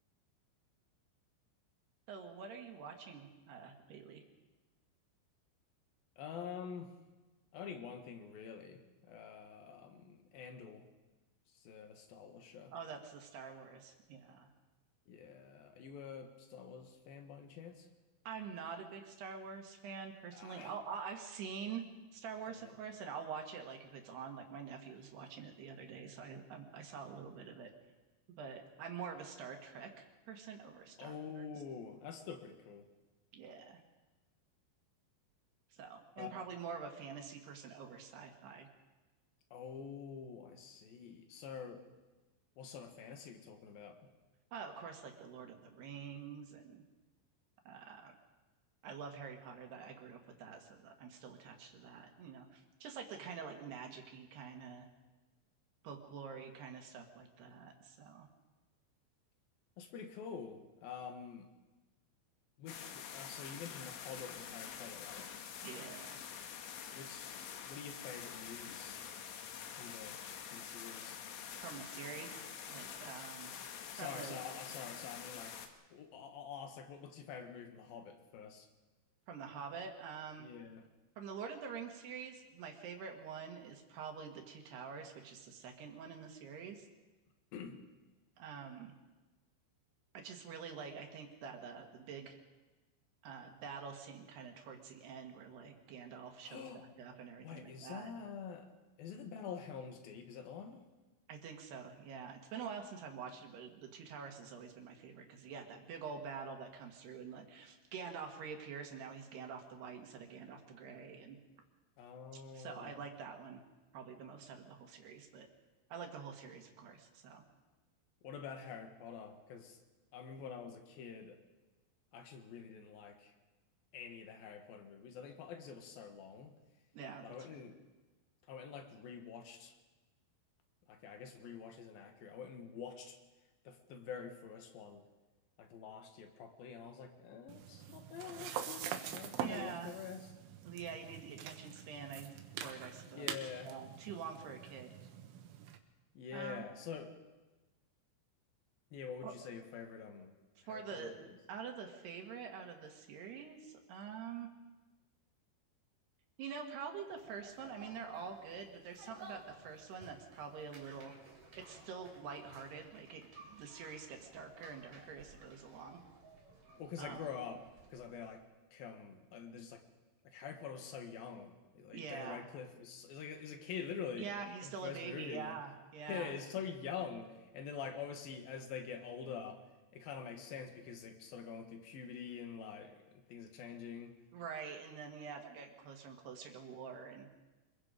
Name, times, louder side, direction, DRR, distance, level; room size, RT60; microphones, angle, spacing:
voice 1, 2.1-4.2 12.7-14.5 18.3-21.8 22.1-27.7 28.3-31.4 33.3-33.8 35.7-38.7 44.5-46.8 47.7-48.2 48.8-54.9 55.8-58.3 65.6-66.2 71.6-73.5 74.0-74.4 79.3-80.5 81.2-86.9 88.4-88.9 90.1-92.4 93.2-98.1 101.3-111.4 112.5-113.6 113.9-115.5 115.9-117.4 126.9-127.3 127.6-127.7 139.4-139.9 140.7-142.3 142.6-144.9 146.3-146.7 149.2-149.3 150.7-151.1 151.5-154.5 156.4-161.1 161.6-166.0 167.0-167.3 171.9-172.4 174.2-176.3 184.3-187.3, right 6 dB, 60° right, 3 dB, 3.5 m, -46 dB
voice 2, 6.2-6.9 7.5-10.8 11.6-12.7 15.1-17.9 20.3-20.7 22.6-22.7 31.0-32.8 36.2-36.3 39.5-41.8 42.6-44.0 59.8-61.5 62.6-65.3 66.9-69.0 69.8-70.2 70.5-71.2 73.9-78.7 80.4-80.8 87.5-87.8 96.4-96.8 97.4-98.7 99.0-100.8 112.0-113.0 118.2-119.8 120.1-121.4 122.1-123.3 123.9-126.6 127.2-127.7 128.5-129.7 130.9-133.2 133.6-135.0 135.6-140.3 143.1-143.7 146.1-147.1 148.9-150.3 150.7-151.1 166.8-167.6 167.9-168.4 168.7-169.8 170.2-174.3 174.6-175.6 176.1-179.6 179.9-183.0 183.3-184.1, left 7 dB, 60° left, 5 dB, 2.8 m, -47 dB
sound 1, 62.7-75.7, left 8 dB, 80° left, 4.0 m, -47 dB
sound 2, 137.5-145.8, right 9 dB, 75° right, 3.6 m, -45 dB
sound 3, 157.1-168.4, right 3 dB, 45° right, 4.7 m, -58 dB
26.5 x 22.0 x 5.2 m, 1.2 s
omnidirectional pair, 5.8 m